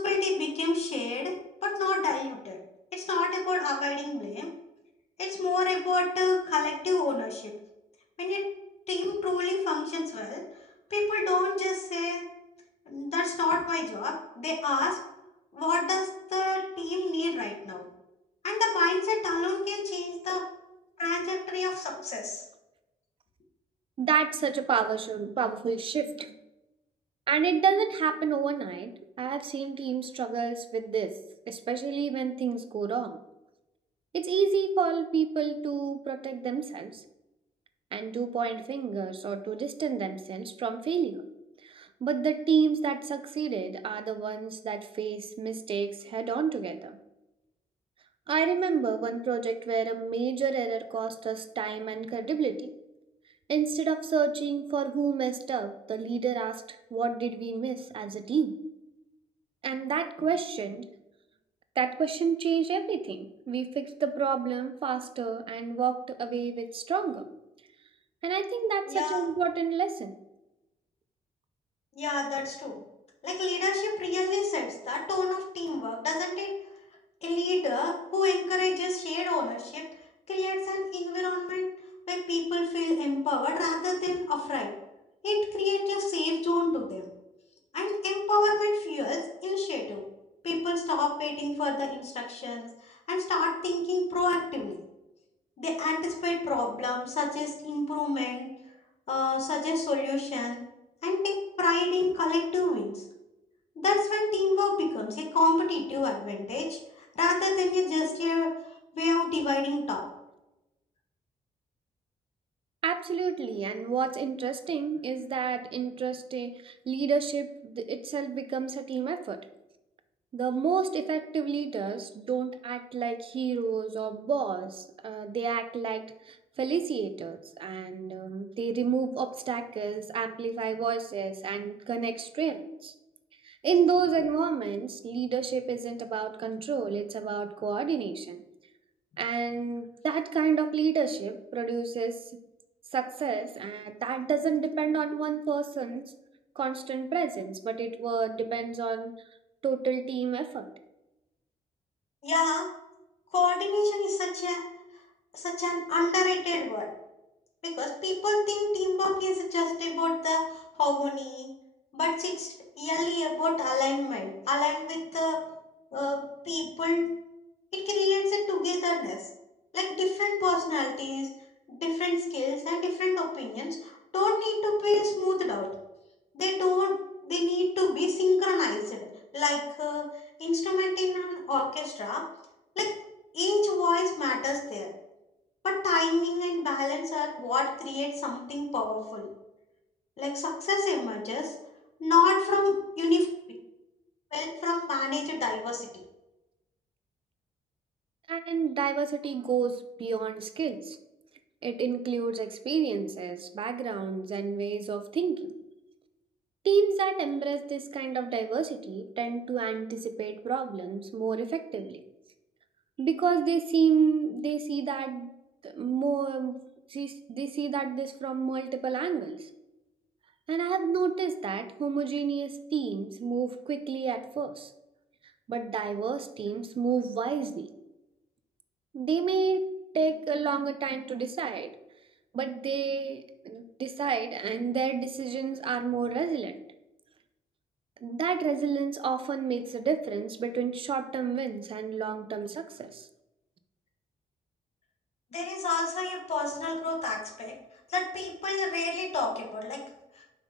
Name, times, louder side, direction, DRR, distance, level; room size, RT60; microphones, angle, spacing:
voice 1, 0.0-1.3 1.6-2.6 2.9-4.5 5.2-7.5 8.2-8.4 8.9-10.4 10.9-12.2 12.9-15.0 15.5-17.9 18.4-20.4 21.0-22.4 68.9-69.2 72.0-72.7 73.2-76.5 77.2-79.8 80.3-81.7 82.1-84.7 85.2-87.1 87.7-90.0 90.4-94.8 95.6-98.5 99.1-100.6 101.0-103.0 103.8-106.8 107.1-108.5 108.9-110.1 152.2-152.7 153.3-154.6 155.3-156.9 157.6-160.4 160.7-161.5 161.9-165.4 165.9-167.0 167.7-169.2 169.7-171.3 171.7-175.7 176.3-176.9 177.2-179.0 179.3-180.1 180.4-182.2 182.8-182.9 183.3-184.9 185.6-189.3 190.2-191.5 192.0-193.3 194.3-195.9 245.3-247.5 247.9-249.8 250.1-250.2, left 3 dB, 50° left, 2 dB, 1.5 m, -28 dB
voice 2, 24.0-26.3 27.3-28.9 29.2-31.1 31.5-33.2 34.1-37.0 37.9-41.2 41.6-47.0 48.3-52.7 53.5-58.5 59.6-60.9 61.8-67.3 68.2-70.1 112.8-119.4 120.3-132.9 133.4-138.4 139.2-142.2 142.9-146.1 146.6-149.1 149.6-150.7 198.3-201.0 201.6-205.5 206.6-212.0 213.0-215.3 215.6-216.6 216.9-219.5 220.5-224.7 225.5-227.7 228.9-229.6 229.9-231.7 232.3-236.6 238.0-243.1, right 6 dB, 40° right, 11 dB, 0.6 m, -30 dB
7.2 x 5.8 x 3.6 m, 0.94 s
wide cardioid pair, 175°, 14 cm